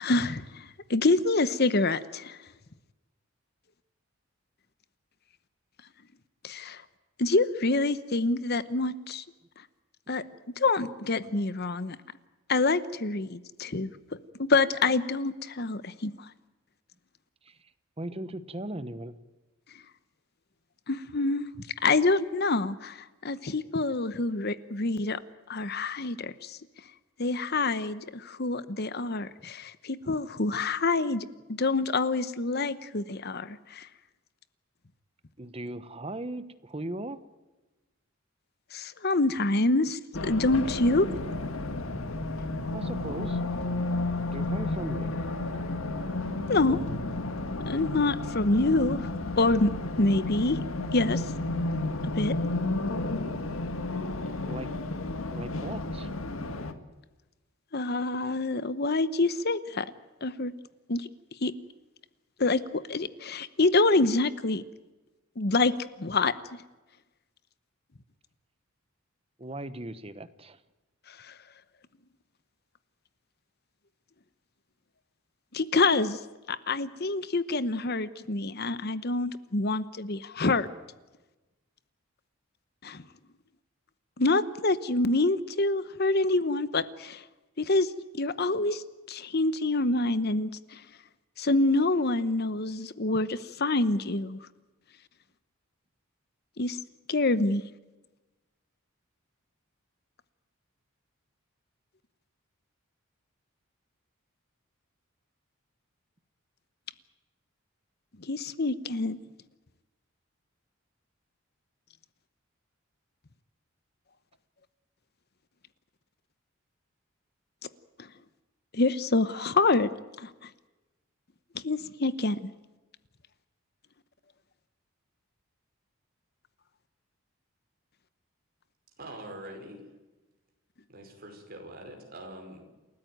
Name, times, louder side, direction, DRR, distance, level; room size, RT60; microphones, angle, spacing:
voice 1, 0.0-2.4 6.4-6.8 7.2-9.2 10.1-10.2 10.6-12.0 12.5-13.9 14.4-16.3 20.9-21.5 21.8-25.2 25.5-26.6 27.2-33.9 38.7-41.1 46.5-46.8 47.7-49.7 50.0-50.6 50.9-51.2 52.2-52.3 57.7-59.9 60.2-60.5 60.9-61.1 61.4-61.5 62.4-64.6 65.4-66.6 71.1-71.3 75.5-76.2 76.5-80.7 82.8-83.0 84.2-87.2 87.6-90.8 91.4-94.4 96.6-96.8 97.1-97.6 108.2-109.2 118.0-118.1 118.7-120.3 121.6-122.4, left 2 dB, 50° left, 15 dB, 0.9 m, -26 dB
voice 2, 18.0-19.2 29.4-29.5 35.4-37.2 42.7-43.5 44.2-45.1 54.4-54.7 55.3-56.1 69.4-70.6, right 1 dB, 25° right, 13 dB, 1.0 m, -38 dB
Race car auto racing, 40.1-56.7, left 2 dB, 75° left, 1.8 m, -32 dB
voice 3, 129.0-129.8 130.9-132.6, right 1 dB, 45° right, 2 dB, 5.2 m, -44 dB
29.0 x 14.0 x 9.3 m, 1.1 s
head